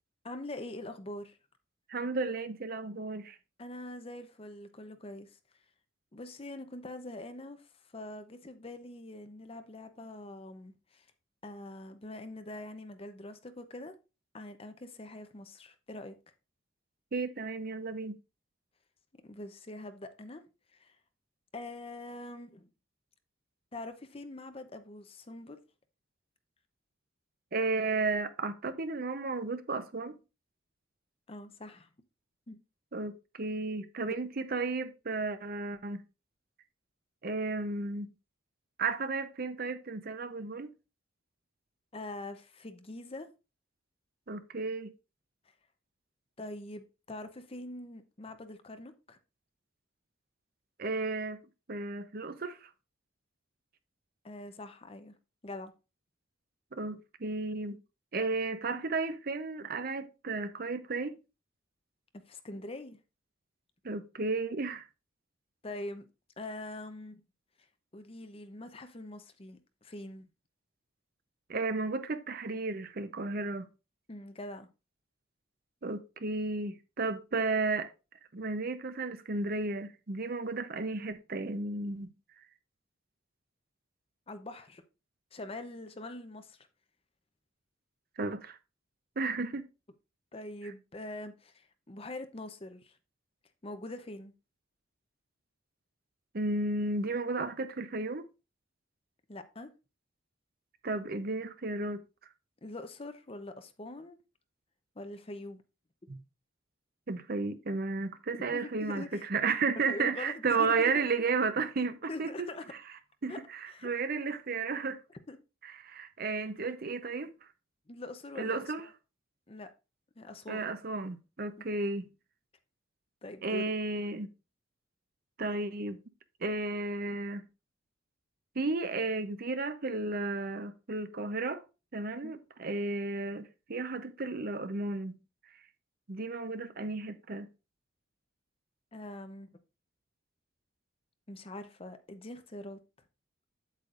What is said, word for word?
عاملة ايه ايه الأخبار؟ الحمد لله. انتي إيه الاخبار؟ أنا زي الفل، كله كويس. بصي، أنا كنت قاعدة زهقانة فجيت في بالي نلعب لعبة. آه بما ان ده يعني مجال دراستك وكده، عن الأماكن السياحية في مصر، ايه رأيك؟ ايه تمام، يلا بينا. بصي هبدأ أنا. آه تعرفي فين معبد أبو سمبل؟ آه، اعتقد ان هو موجود في اسوان. اه صح. اوكي، طب انتي طيب آه آم، عارفة طيب فين طيب تمثال ابو الهول؟ آه في الجيزة. اوكي. طيب تعرفي فين معبد الكرنك؟ آه في, في الاقصر. آه صح، أيوه جدع. اوكي. آه تعرفي طيب فين قلعة قايتباي؟ في اسكندرية. اوكي. طيب أم... قوليلي المتحف المصري فين؟ آه موجود في التحرير في القاهرة. مم، جدع. اوكي، طب آه، مدينة مثلا اسكندرية دي موجودة في أنهي حتة يعني؟ على البحر، شمال شمال مصر. شاطرة. طيب أم، بحيرة ناصر موجودة فين؟ أمم، دي موجودة أعتقد في الفيوم. لأ. طب اديني اختيارات. الأقصر ولا أسوان ولا الفيوم؟ الفيوم، أنا كنت لسه قايلة الفيوم على فكرة. الفيوم غلط. طب غيري الإجابة طيب. غيري الاختيارات. آه، انتي قلتي ايه طيب؟ الأقصر ولا الأقصر. أسوان؟ لأ، أسوان. آه، أسوان. اوكي. طيب دوري. آه، طيب آه، في آه، جزيرة في ال- في القاهرة، تمام، آه، فيها حديقة الأورمان. دي موجودة في أنهي حتة؟ أم... مش عارفة، اديني اختيارات.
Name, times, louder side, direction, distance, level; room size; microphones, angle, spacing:
voice 1, 0.2-1.4 3.6-5.3 6.1-7.6 7.9-11.0 11.4-13.9 14.3-16.1 19.2-20.4 20.7-21.0 21.5-22.7 23.7-25.6 31.3-31.9 32.5-32.6 41.9-43.3 46.4-49.2 54.2-55.1 55.4-55.7 62.3-63.0 65.6-66.1 66.4-67.2 67.9-70.3 74.1-74.7 84.3-84.8 85.3-86.6 90.3-92.9 93.6-94.3 99.3-99.7 102.6-104.2 105.0-105.6 108.3-109.3 109.9-111.0 112.1-112.7 113.3-113.4 113.7-113.9 115.3-115.4 117.9-118.9 119.5-119.7 120.2-120.7 123.2-123.7 132.2-132.3 138.9-139.5 141.3-142.8, left 2 dB, 30° left, 0.7 m, -43 dB
voice 2, 1.9-3.4 17.1-18.2 27.5-30.1 32.9-36.0 37.2-38.1 38.8-40.7 44.3-44.9 50.8-51.4 51.7-52.7 56.7-57.8 58.1-61.2 63.8-64.9 71.5-73.7 75.8-77.9 78.3-82.1 88.2-88.6 89.2-89.6 96.3-98.3 100.8-102.0 106.1-106.2 107.1-112.3 113.2-115.0 115.6-117.3 118.3-118.9 120.5-122.1 123.4-124.3 125.4-126.0 126.4-127.5 128.6-131.6 131.9-135.2 136.1-137.5, right 3 dB, 50° right, 0.7 m, -33 dB
8.3 x 8.2 x 2.5 m
head